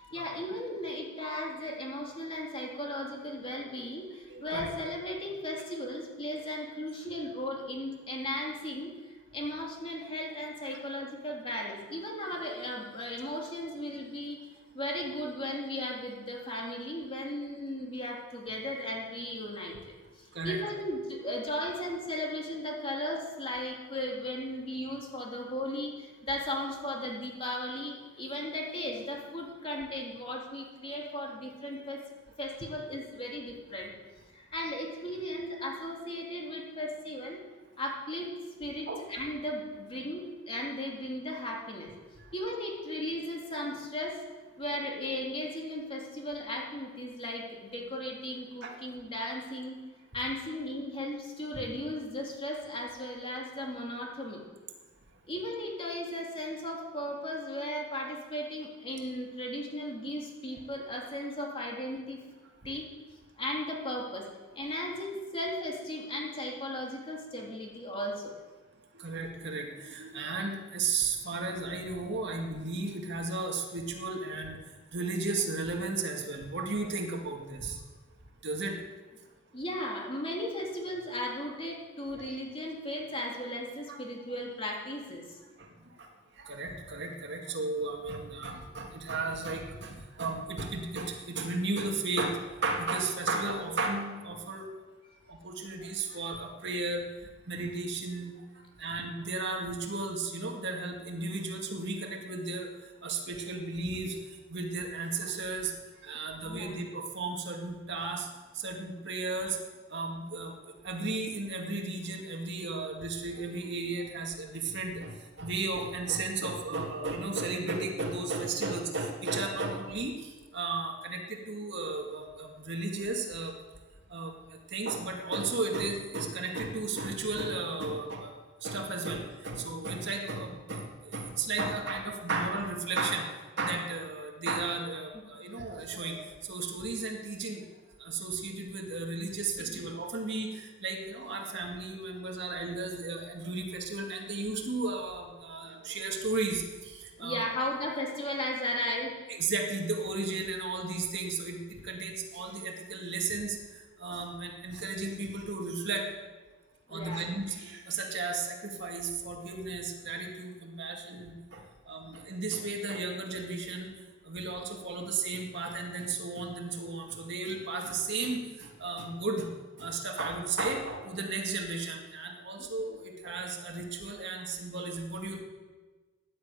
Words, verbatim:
Yeah, even it has the emotional and psychological well-being, where celebrating festivals plays a crucial role in enhancing emotional health and psychological balance. Even our uh, uh, emotions will be very good when we are with the family, when we are together and reunited. Correct. Even j- uh, joys and celebration, the colors like uh, when we use for the Holi, the sounds for the Deepavali, even the taste, the food content, what we create for different fes- festival is very different. And experience associated with festival uplift spirits and the bring and they bring the happiness. Even it releases some stress where engaging in festival activities like decorating, cooking, dancing, and singing helps to reduce the stress as well as the monotony. Even it is a sense of purpose where participating in traditional gives people a sense of identity and the purpose, enhancing self-esteem and psychological stability also. Correct, correct. And as far as I know, I believe it has a spiritual and religious relevance as well. What do you think about this? Does it? Yeah, many festivals are rooted to religion faiths as well as the spiritual practices. Correct, correct, correct. So I mean, uh, it has like um, it, it, it, it renew the faith because festival often offer opportunities for a prayer, meditation, and there are rituals, you know, that help individuals to reconnect with their uh, spiritual beliefs, with their ancestors, uh, the way Yeah. they perform certain tasks, certain prayers. Um, uh, every in every region, every uh, district, every area it has a different way of and sense of uh, you know celebrating those festivals, which are not only uh, connected to uh, uh, uh, religious uh, uh, things, but also it is, is connected to spiritual uh, stuff as well. So it's like uh, it's like a kind of moral reflection that uh, they are uh, you know showing. So stories and teaching associated with a religious festival often be like you know our family members, our elders uh, during festival time they used to uh, uh, share stories. Yeah, uh, how the festival has arrived. Exactly, the origin and all these things. So it, it contains all the ethical lessons, um, and encouraging people to reflect on the Yeah. values such as sacrifice, forgiveness, gratitude, compassion. Um, in this way, the younger generation will also follow the same path, and then so on, then so on. So they will pass the same um, good uh, stuff, I would say, to the next generation. And also, it has a ritual and symbolism. What do you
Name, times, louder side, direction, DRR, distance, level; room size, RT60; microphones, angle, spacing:
voice 1, 0.0-14.4 14.7-32.0 32.4-33.9 34.3-37.4 37.8-38.3 38.6-41.9 42.3-44.2 44.6-49.7 50.1-54.4 55.3-62.2 62.6-62.9 63.4-64.3 64.5-68.3 79.5-85.4 106.4-106.7 129.0-129.2 135.1-135.2 139.6-139.8 147.2-149.1 156.9-157.3 172.6-172.7, left 1 dB, 25° left, -1 dB, 3.3 m, -36 dB
voice 2, 4.3-4.7 10.7-10.8 20.3-20.6 38.9-39.0 48.6-48.8 68.9-74.6 74.9-77.8 78.4-78.8 82.1-82.2 83.9-84.0 85.6-85.7 86.0-86.1 86.4-94.7 95.3-97.0 97.5-98.3 98.8-102.7 103.0-104.2 104.5-105.7 106.0-108.3 108.5-109.6 109.9-110.5 110.8-123.5 124.1-128.3 128.6-133.3 133.6-137.6 138.0-147.5 149.3-156.0 156.9-163.9 164.2-169.5 169.8-175.4, right 3 dB, 55° right, 2 dB, 2.1 m, -34 dB
15.5 x 11.0 x 8.3 m, 1.3 s
head